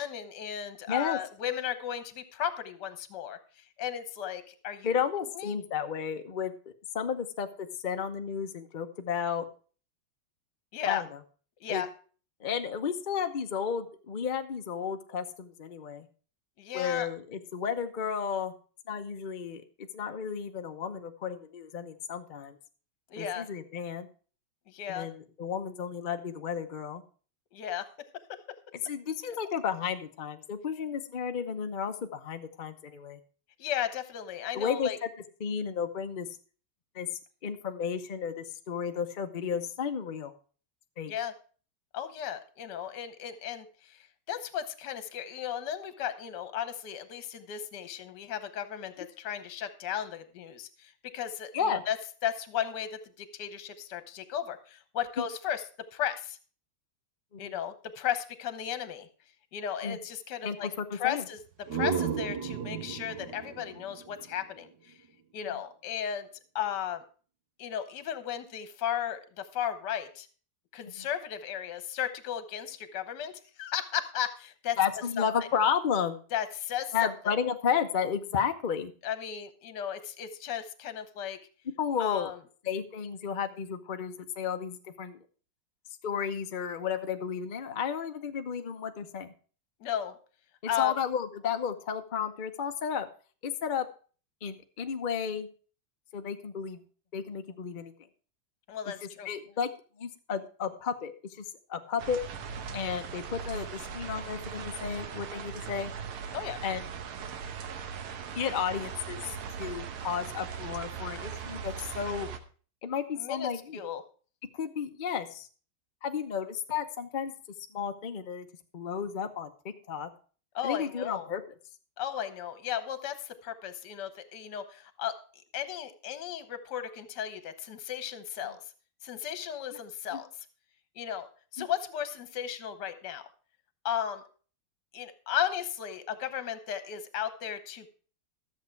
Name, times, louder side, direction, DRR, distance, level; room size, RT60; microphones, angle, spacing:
voice 1, 0.0-3.4 3.8-4.9 5.3-5.5 10.7-11.0 11.6-11.9 16.6-17.1 23.1-23.5 24.7-25.1 27.5-27.9 33.6-35.0 41.1-41.3 41.9-44.0 44.3-52.0 52.2-55.6 55.9-56.4 57.4-59.1 59.5-61.4 61.7-64.7 65.3-66.3 66.5-67.0 67.6-70.3 70.7-74.8 76.3-77.3 79.0-81.4 82.0-82.4 89.8-90.2 90.7-90.9 98.7-99.3 106.3-106.6 111.1-111.2 113.2-114.0 120.5-121.3 122.0-125.2 125.5-128.6 129.0-130.3 131.0-131.3 131.5-133.2 133.8-134.2 134.9-137.9, left 9 dB, 60° left, 11 dB, 1.5 m, -35 dB
voice 2, 0.9-1.2 4.8-6.5 6.9-9.4 10.8-11.2 11.7-11.8 12.4-16.1 16.7-18.5 18.9-22.6 23.2-24.1 24.9-27.0 28.8-33.2 34.5-35.1 35.4-36.3 36.9-37.1 37.4-40.3 41.0-41.1 51.5-51.8 57.3-57.6 59.8-60.0 60.4-61.2 65.4-65.6 70.8-71.1 74.8-76.2 76.9-78.9 81.8-82.3 82.6-85.2 86.0-89.3 90.6-93.1 93.4-93.9 94.4-95.5 96.1-96.8 97.1-97.9 99.0-99.7 100.0-102.2 102.7-105.9 106.6-106.8 108.4-112.3 112.8-113.8 114.5-115.5 116.0-117.3 117.7-118.5 118.7-120.1 120.6-121.4 129.7-129.8 130.1-130.2 131.6-131.7, left 7 dB, 80° left, 7 dB, 0.4 m, -33 dB
sound 1, 61.4-65.1, right 6 dB, 65° right, 1.5 m, -35 dB
sound 2, 102.0-112.4, right 7 dB, 90° right, 1.9 m, -39 dB
13.5 x 7.4 x 4.6 m, 0.40 s
omnidirectional pair, 2.3 m